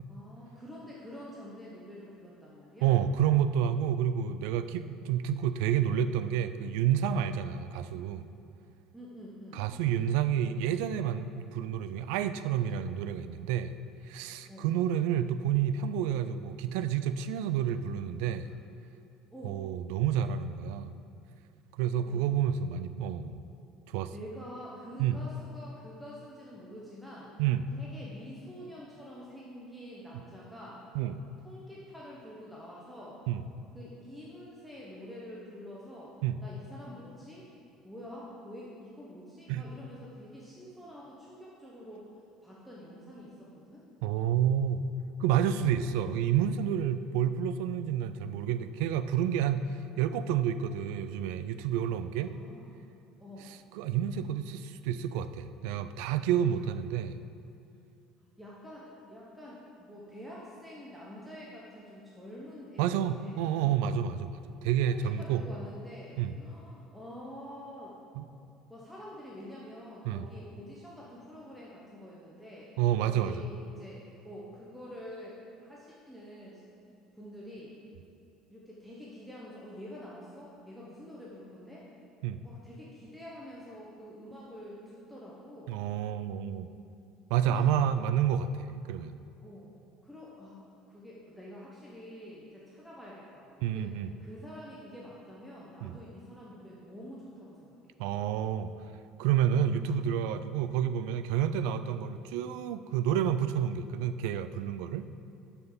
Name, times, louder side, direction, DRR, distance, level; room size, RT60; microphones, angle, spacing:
voice 1, 0.1-2.9 8.9-9.7 14.5-14.7 18.4-18.6 19.3-19.6 22.1-22.2 24.1-27.3 27.7-30.8 31.4-33.2 33.7-37.5 37.8-42.1 42.4-43.8 52.2-52.8 53.2-53.5 54.1-54.3 58.4-63.4 64.8-68.0 68.7-72.7 73.0-76.6 77.1-77.7 78.5-81.9 82.4-85.8 87.4-87.8 89.4-89.7 90.0-97.8, equal, ahead, -6 dB, 0.9 m, -47 dB
voice 2, 2.8-8.3 9.5-13.7 14.1-18.5 19.4-20.9 21.8-23.4 23.9-24.1 25.0-25.2 27.4-27.7 30.9-31.2 33.3-33.4 36.2-36.4 39.5-39.6 44.0-44.8 45.2-52.3 53.7-57.2 62.8-65.4 66.2-66.3 68.2-68.3 70.0-70.2 72.8-73.4 82.2-82.4 85.7-86.7 87.3-89.2 93.6-94.1 95.8-96.0 98.0-98.7 99.2-105.1, right 9 dB, 80° right, 12 dB, 0.4 m, -29 dB
sound 1, 45.6-47.8 48.1-48.2, left 6 dB, 90° left, 1.1 m, -48 dB
7.7 x 5.8 x 7.2 m, 2.6 s
cardioid pair, 175°, 0 cm